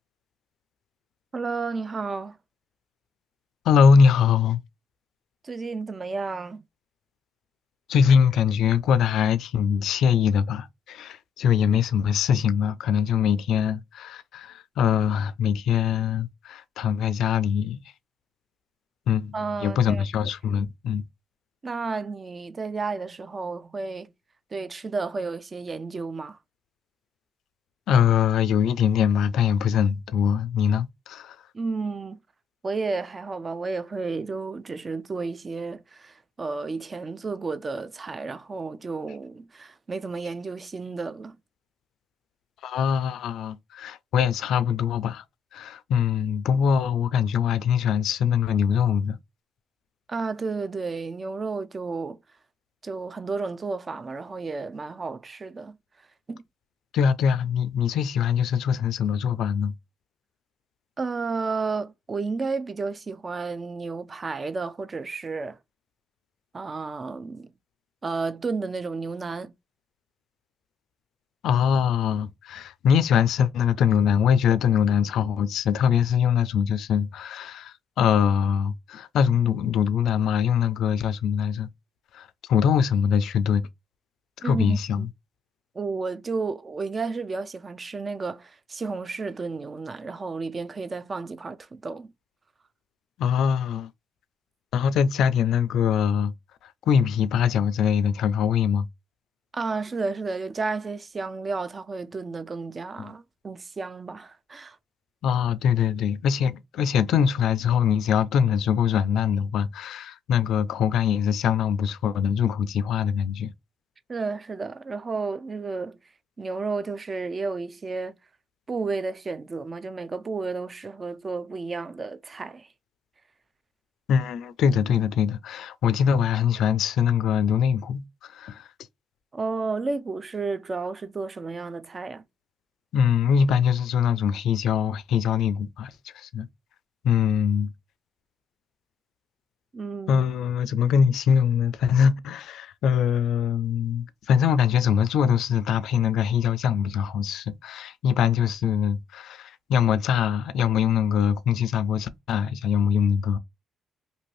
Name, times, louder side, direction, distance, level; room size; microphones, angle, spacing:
voice 1, 1.3-2.4 5.4-6.6 19.3-20.0 21.6-24.1 24.5-26.4 31.5-32.2 32.6-41.4 50.1-52.2 52.8-55.8 56.3-56.4 61.0-65.6 66.5-67.5 68.0-69.5 84.4-85.1 85.7-92.1 99.5-104.8 114.1-116.0 116.4-118.2 118.7-122.7 129.3-132.2 139.7-140.2, right 4 dB, 35° right, 0.4 m, -32 dB
voice 2, 3.7-4.6 7.9-17.8 19.1-19.4 19.6-21.0 27.9-31.4 42.6-45.2 45.5-49.2 56.9-59.7 71.4-81.7 82.1-83.7 84.4-85.1 93.2-93.9 94.7-96.3 96.6-98.9 103.0-103.1 105.2-113.5 124.1-128.7 132.9-136.5 137.0-137.7 140.1-153.4, left 7 dB, 80° left, 0.3 m, -23 dB
2.6 x 2.6 x 3.0 m
cardioid pair, 90°, 0 cm